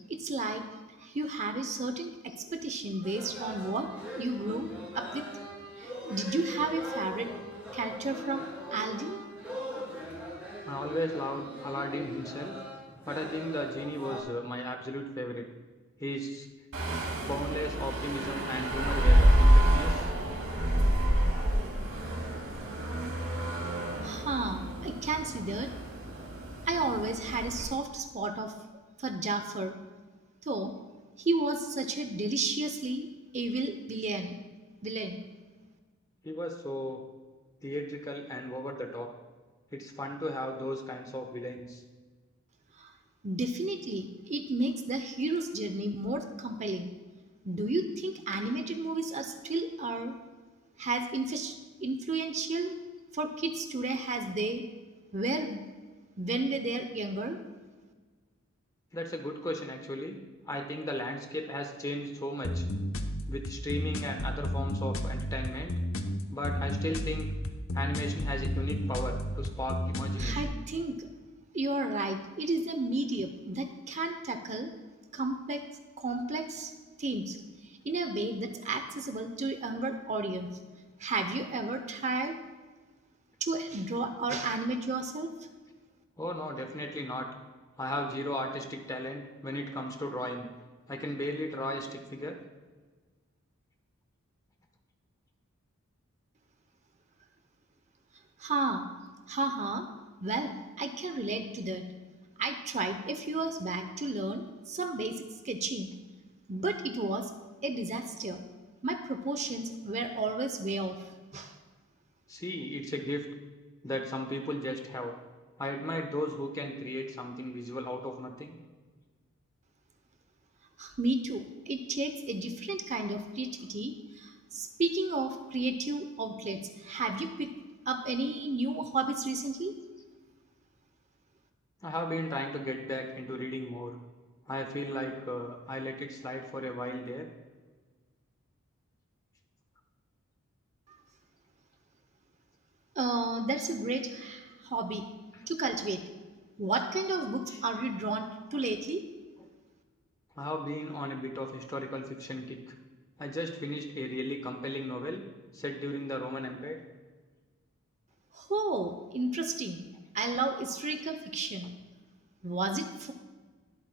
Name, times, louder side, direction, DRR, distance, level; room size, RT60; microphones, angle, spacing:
voice 1, 0.1-4.7 4.9-5.2 5.8-7.3 7.7-8.4 8.7-9.2 24.0-25.7 26.7-28.5 29.0-29.7 30.4-30.7 31.2-33.1 33.3-34.3 34.8-35.2 42.7-42.9 43.2-46.9 47.4-50.1 50.8-52.7 53.1-54.6 55.1-55.6 56.2-57.4 70.2-71.1 71.5-74.7 75.1-75.6 76.0-76.7 77.0-80.5 81.0-82.4 83.4-85.3 98.4-98.9 99.3-99.9 100.2-101.9 102.4-105.9 106.5-107.3 107.6-108.4 108.8-111.5 120.8-127.5 127.9-129.7 140.9-141.0 143.0-145.0 145.5-146.0 146.6-149.0 158.3-159.8 160.1-161.7 162.4-163.1, right 2 dB, 35° right, 7 dB, 0.6 m, -32 dB
sound 1, 3.0-14.2, equal, 5° right, 2.9 m, -41 dB
voice 2, 10.7-12.6 13.1-15.5 16.0-16.5 17.2-20.1 36.2-37.0 37.6-39.1 39.7-41.8 58.9-60.2 60.5-62.6 63.3-65.7 66.3-67.3 67.7-70.6 86.2-87.3 87.8-90.5 90.9-92.4 112.3-113.2 113.8-115.1 115.6-118.6 131.8-134.0 134.5-137.3 145.3-145.4 147.5-147.6 150.4-152.7 153.2-155.2 155.5-156.8, left 1 dB, 15° left, 4 dB, 0.9 m, -36 dB
sound 2, 16.7-27.7, equal, 75° right, 2.6 m, -27 dB
sound 3, 62.4-70.4, equal, 75° left, 0.9 m, -32 dB
22.0 x 8.4 x 2.2 m, 1.4 s
head